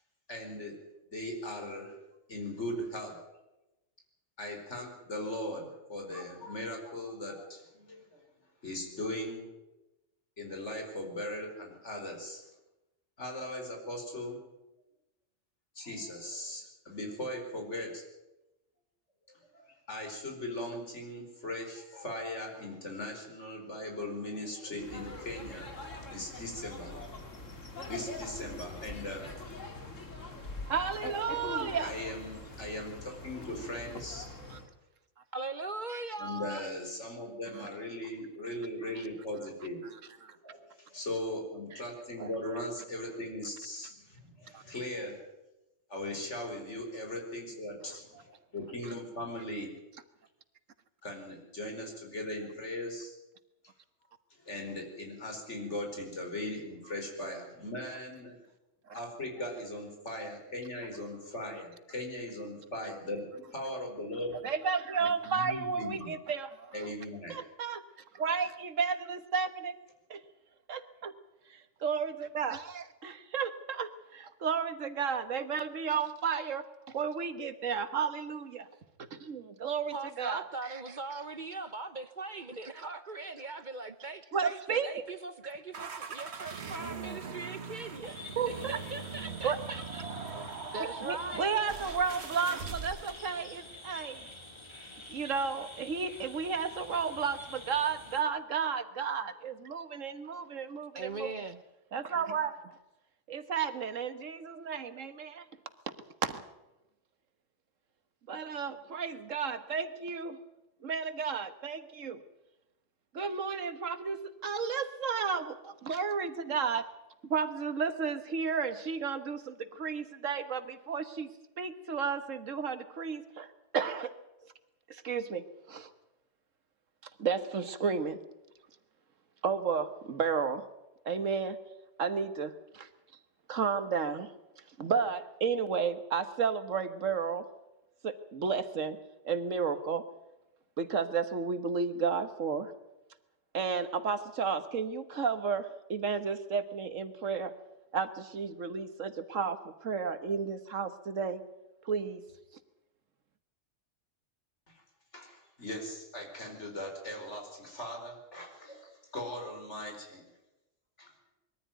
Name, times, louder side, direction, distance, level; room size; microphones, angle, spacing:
voice 1, 0.3-0.7 1.1-1.9 2.3-3.2 4.4-8.2 8.6-9.6 10.4-12.5 13.2-14.4 15.7-18.0 19.3-25.7 26.1-26.9 27.9-29.3 31.8-34.2 36.2-39.8 40.4-45.2 45.9-49.7 51.0-53.2 54.4-58.4 58.9-64.4 65.0-66.1 66.7-67.4 154.7-154.8 155.1-160.3 161.0-161.1, left 1 dB, 65° left, 5.0 m, -39 dB
sound 1, 24.8-34.6, left 2 dB, 85° left, 3.1 m, -43 dB
voice 2, 30.7-31.9 34.5-34.6 37.5-37.7 40.2-40.4 42.2-42.3 44.5-44.6 58.9-59.0 64.4-66.9 67.3-67.8 68.1-69.7 70.1-70.2 70.7-71.1 71.5-78.7 79.0-80.7 84.3-85.0 88.4-88.8 89.4-89.6 91.0-94.3 95.1-101.3 101.9-102.8 103.3-105.4 106.2-106.4 108.3-110.4 110.8-112.2 113.1-116.9 117.2-121.3 121.6-124.1 124.9-125.9 127.2-128.2 129.4-130.6 131.0-131.6 132.0-132.9 133.5-134.3 134.8-137.5 138.0-139.0 139.2-140.0 140.8-142.7 143.5-147.5 147.9-151.4 151.8-152.2, right 6 dB, 90° right, 1.7 m, -33 dB
voice 3, 35.3-36.7 79.9-90.0 90.7-91.5 100.9-101.6, right 3 dB, 40° right, 1.0 m, -40 dB
sound 2, 85.7-93.3, right 5 dB, 60° right, 1.6 m, -41 dB
sound 3, 88.0-98.2, left 1 dB, 20° left, 2.3 m, -48 dB
22.0 x 14.0 x 9.3 m
omnidirectional pair, 1.3 m